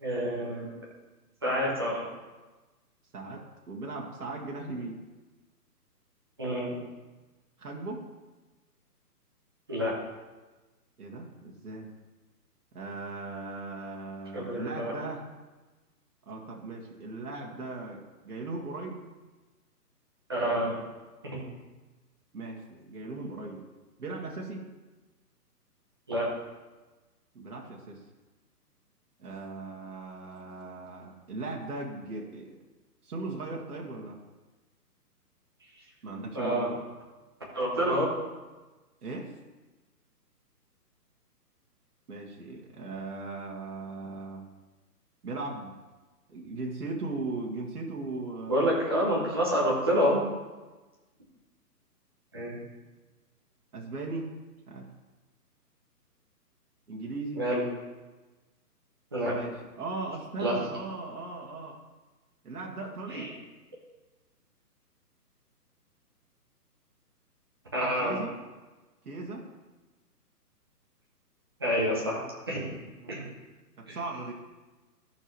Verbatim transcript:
آه، ساعات اه. ساعات، وبيلعب ساعات جناح يمين. آه، خاكبو. لا. ايه ده ازاي؟ آه فاضل لك اللاعب واحد. ده. اه طب ماشي، اللاعب ده جاي لهم قريب. اه. ماشي جاي لهم قريب، بيلعب اساسي. لا. ما بيلعبش اساسي. آه اللاعب ده ج... سنه صغير طيب ولا ما عندكش اه، معلومة؟ قلت له. ايه. ماشي. آه بيلعب. جنسيته جنسيته بقول لك اه، ما انت خلاص قربت له اهو. آه، اسباني، مش عارف. انجليزي. يلا. لا. ماشي اه لا. استنى اه اه اه اللاعب ده ايطالي. اه. تشيزني. كيزا. ايوه صح. كانت صعبة دي.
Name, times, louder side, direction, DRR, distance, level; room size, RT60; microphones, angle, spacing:
voice 1, 0.0-0.8 1.4-2.1 6.4-6.8 9.7-9.9 14.3-14.9 20.3-20.8 21.2-21.4 26.1-26.3 36.3-36.7 37.5-38.1 48.5-50.2 52.3-52.6 57.4-57.6 59.1-59.4 60.4-60.6 63.1-63.3 67.7-68.2 71.6-72.2 72.5-72.7 73.1-73.2 73.9-74.0, equal, 15° right, -4 dB, 0.9 m, -28 dB
voice 2, 3.1-4.9 7.6-8.0 11.0-11.9 12.7-15.2 16.3-19.0 22.3-23.6 24.0-24.6 27.3-28.0 29.2-32.5 33.0-34.2 36.0-36.8 39.0-39.3 42.1-44.4 45.2-45.8 46.3-48.6 53.7-54.3 54.7-54.9 56.9-57.4 59.3-61.8 62.4-63.3 68.0-68.4 69.0-69.5 73.0-73.3 73.8-74.3, right 3 dB, 65° right, -1 dB, 2.0 m, -38 dB
13.5 x 5.9 x 3.2 m, 1.2 s
hypercardioid pair, 175°, 48 cm